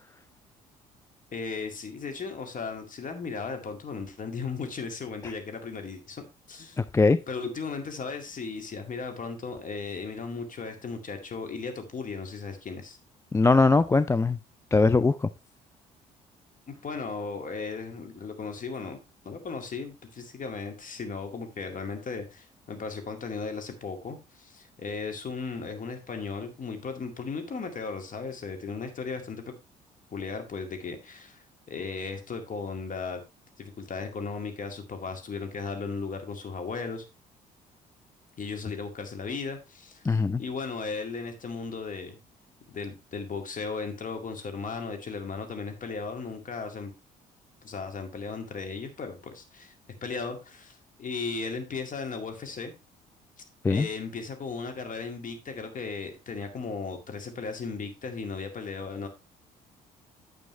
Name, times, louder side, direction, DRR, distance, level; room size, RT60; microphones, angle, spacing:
voice 1, 1.3-6.2 6.5-6.9 7.3-13.0 16.7-19.0 19.2-29.4 30.1-33.2 33.6-37.0 38.4-42.2 42.7-46.9 47.6-49.7 50.0-52.7 53.7-59.1, left 4 dB, 40° left, 6 dB, 2.2 m, -36 dB
voice 2, 6.8-7.2 13.3-14.4 14.7-15.3 40.1-40.4 53.6-53.9, left 3 dB, 15° left, 14 dB, 0.4 m, -21 dB
9.3 x 6.7 x 3.2 m, 0.28 s
hypercardioid pair, 50°, 20 cm